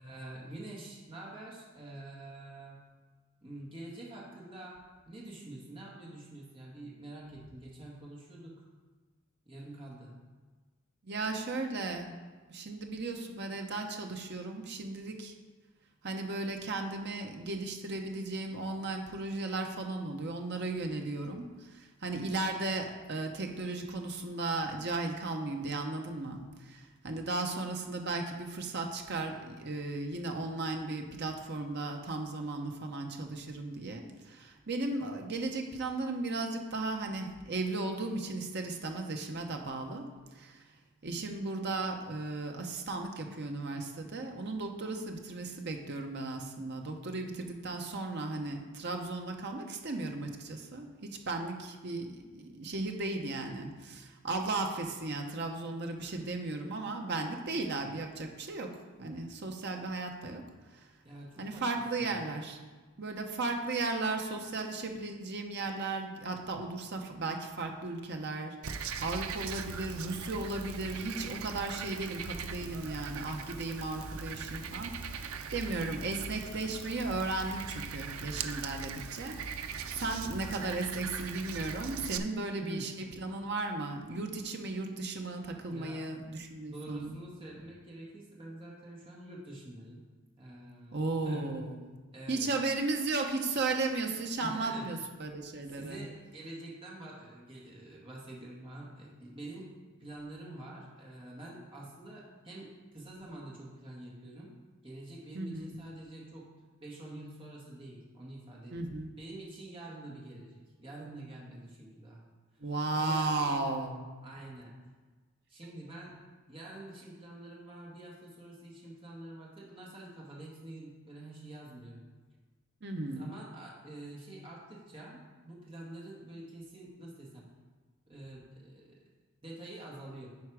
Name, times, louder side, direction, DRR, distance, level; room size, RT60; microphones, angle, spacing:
voice 1, 0.0-2.8 3.4-4.8 5.1-8.6 9.5-10.1 56.0-56.3 61.0-61.7 62.0-62.2 72.6-72.9 82.6-83.1 85.7-86.1 86.7-90.1 90.4-91.5 92.1-92.5 94.4-94.9 95.7-99.7 100.0-104.5 104.8-106.5 106.8-108.9 109.2-112.2 112.9-113.7 114.2-114.7 115.5-116.2 116.5-122.0 123.0-127.5 128.1-128.9 129.4-130.3, right 1 dB, 25° right, -4 dB, 1.8 m, -47 dB
voice 2, 11.0-12.1 12.5-15.3 16.0-40.1 40.3-40.6 41.0-60.4 61.4-62.6 63.0-75.2 75.5-82.9 83.2-87.1 90.9-91.9 92.3-96.0 105.3-105.8 108.7-109.1 112.6-114.1 122.8-123.3, right 2 dB, 50° right, 4 dB, 0.9 m, -35 dB
Frog, 68.6-82.2, right 5 dB, 85° right, 0.5 m, -40 dB
9.6 x 4.7 x 4.8 m, 1.4 s
head